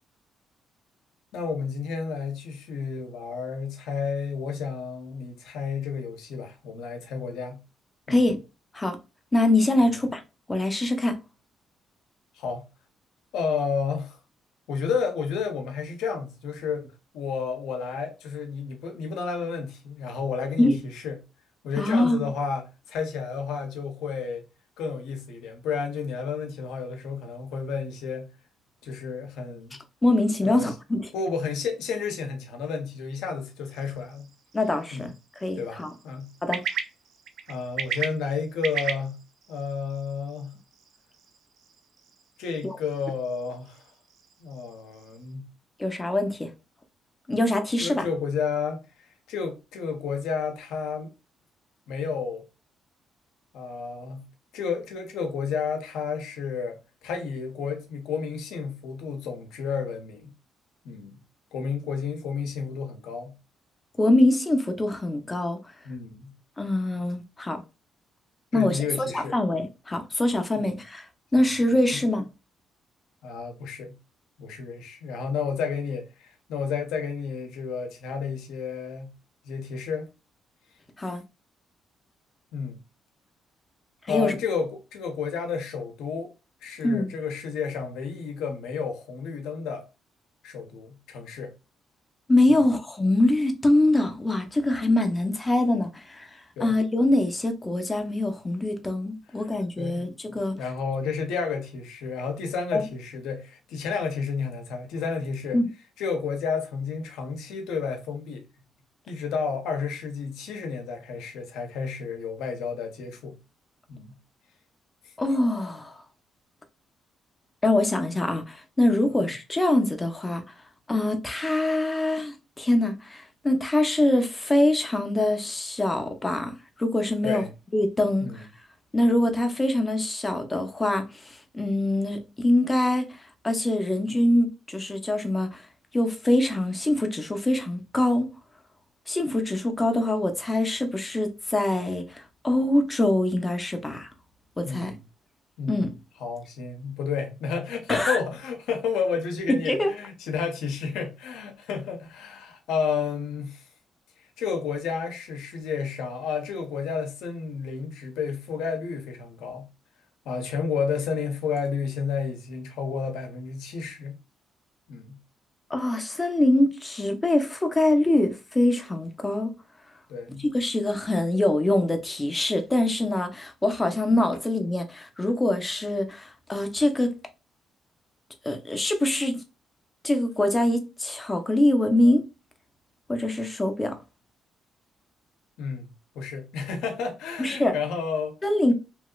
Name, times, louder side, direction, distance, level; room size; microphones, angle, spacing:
voice 1, 1.3-7.6 8.1-8.2 9.8-10.0 12.3-12.7 13.3-14.2 14.7-21.2 21.6-24.4 24.8-28.3 28.8-29.8 30.4-30.7 31.1-34.3 34.9-35.1 35.6-36.3 37.5-39.2 39.5-40.5 42.4-43.9 44.4-45.5 47.8-51.1 51.9-52.5 53.5-54.2 54.5-60.3 60.8-61.2 61.5-63.3 65.8-66.3 68.5-69.3 70.5-70.8 71.9-72.0 73.2-74.0 74.4-79.1 79.4-80.1 81.0-81.1 82.5-82.8 84.1-86.3 86.6-89.9 90.4-91.5 92.5-92.7 96.6-96.7 99.4-99.5 99.8-100.1 100.6-105.6 106.0-108.4 109.1-113.4 113.9-114.2 115.0-115.1 127.2-127.5 128.2-128.5 144.6-145.0 145.6-145.9 146.2-153.7 154.2-159.7 160.2-164.2 164.9-165.2 170.1-170.5 185.6-188.4, left 5 dB, 85° left, 0.8 m, -31 dB
voice 2, 8.1-8.4 8.7-9.0 9.3-10.2 10.5-11.1 20.6-20.8 21.8-22.3 30.0-31.1 34.5-35.1 35.4-35.9 36.4-36.6 42.6-42.8 45.8-46.5 47.3-48.0 64.0-65.6 66.6-67.6 68.5-71.0 71.3-72.3 81.0-81.2 84.1-84.4 86.8-87.1 92.3-100.6 102.7-102.8 105.5-105.7 115.2-116.0 117.6-120.4 120.9-127.4 127.7-128.5 128.9-135.6 135.9-138.3 139.1-144.1 144.6-145.0 145.7-145.9 147.9-148.2 149.5-149.9 165.7-169.5 170.4-177.1 178.4-179.4 180.0-182.2 183.1-184.0 187.4-187.7 188.4-188.7, left 1 dB, 20° left, 0.7 m, -24 dB
sound 1, 33.7-45.3, right 7 dB, 75° right, 0.5 m, -38 dB
3.0 x 2.7 x 2.3 m
cardioid pair, 90°, 0 cm